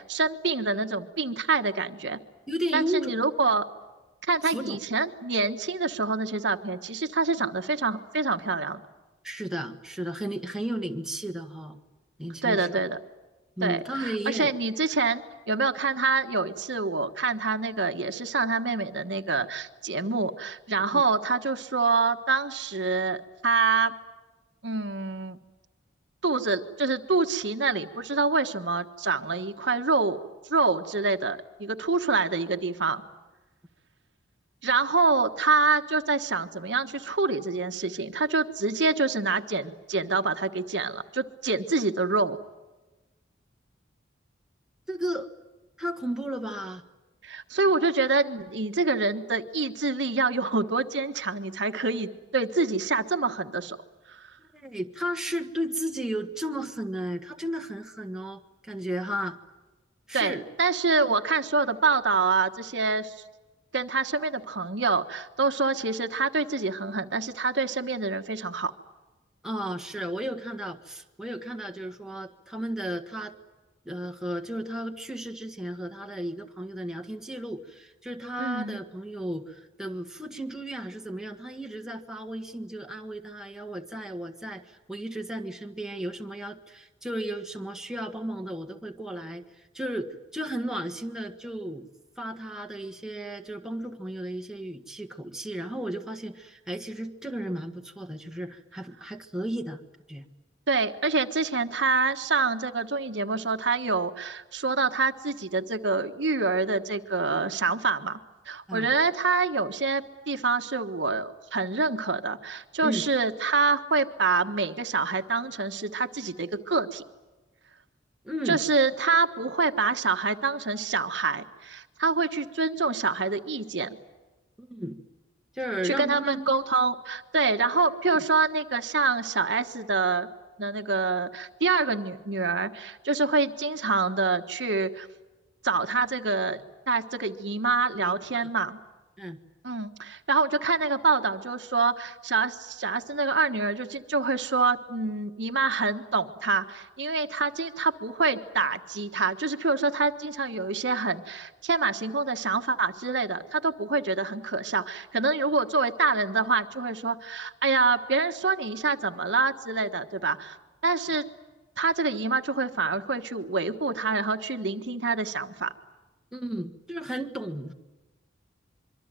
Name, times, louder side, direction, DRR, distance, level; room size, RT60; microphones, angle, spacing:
voice 1, 0.0-2.2 2.7-3.6 4.2-8.8 12.4-13.0 13.6-15.2 15.5-23.9 24.6-25.4 26.2-30.2 30.5-33.0 34.6-42.4 47.2-53.8 54.1-54.3 60.1-63.1 63.7-68.7 78.4-78.8 100.7-108.2 108.5-117.0 118.5-124.0 125.8-130.3 130.6-135.1 135.6-138.8 139.6-160.6 160.8-161.2 161.8-165.7, right 4 dB, 70° right, 7 dB, 1.5 m, -26 dB
voice 2, 2.5-3.2 4.5-4.8 9.2-11.8 12.2-12.8 13.6-14.5 20.9-21.0 44.9-45.3 45.8-46.8 54.5-59.4 60.1-60.4 61.0-61.1 69.4-73.3 73.8-89.4 89.7-91.9 92.2-99.8 100.1-100.3 108.7-108.9 112.8-113.1 118.2-118.6 124.6-125.0 125.5-126.6 138.0-138.1 139.2-139.4 166.3-167.7, right 1 dB, 5° right, 3 dB, 1.7 m, -34 dB
25.5 x 24.5 x 9.1 m, 1.1 s
head